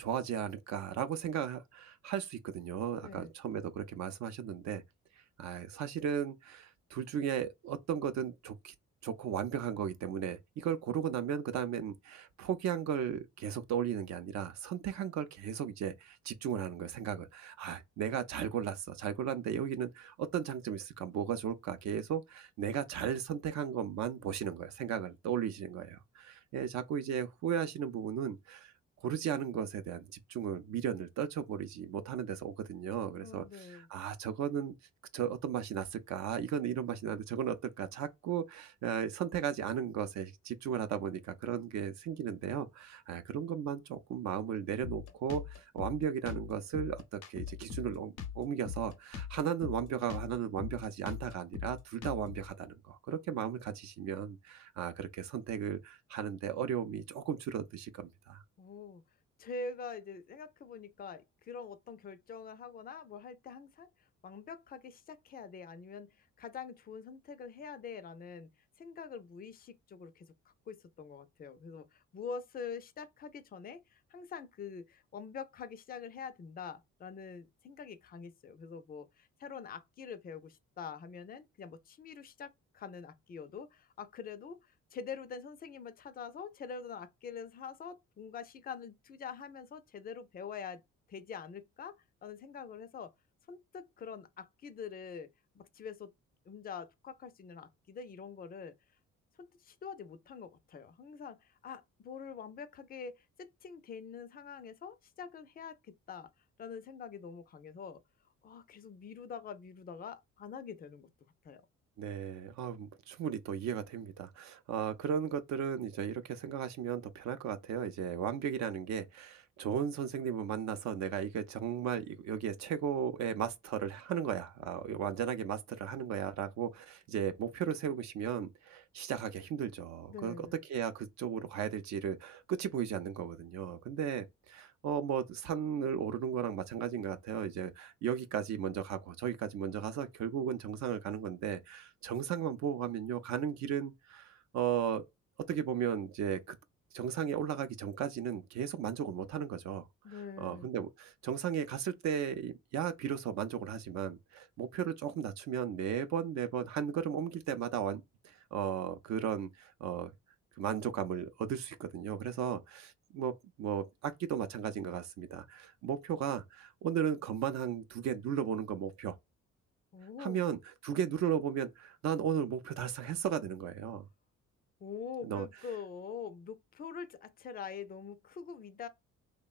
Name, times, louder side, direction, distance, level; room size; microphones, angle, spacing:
voice 1, 0.0-4.8 5.4-8.7 9.0-28.7 29.0-34.7 35.1-58.4 112.0-130.3 130.7-145.0 145.5-146.6 146.9-149.9 150.4-160.1 160.6-163.3 163.6-169.2 170.2-170.6 170.8-174.1 175.2-175.5, right 8 dB, 65° right, 0.5 m, -35 dB
voice 2, 3.0-3.3 33.2-33.9 58.6-59.0 59.4-63.9 64.2-68.5 68.8-90.8 91.1-93.1 93.5-96.1 96.5-98.7 99.4-106.3 106.6-108.0 108.4-111.1 111.4-111.7 130.1-130.5 150.0-150.7 169.9-170.4 174.8-178.9, left 6 dB, 30° left, 0.4 m, -45 dB
Drum kit, 44.8-52.5, left 9 dB, 85° left, 0.7 m, -42 dB
2.9 x 2.1 x 2.3 m
cardioid pair, 90°, 30 cm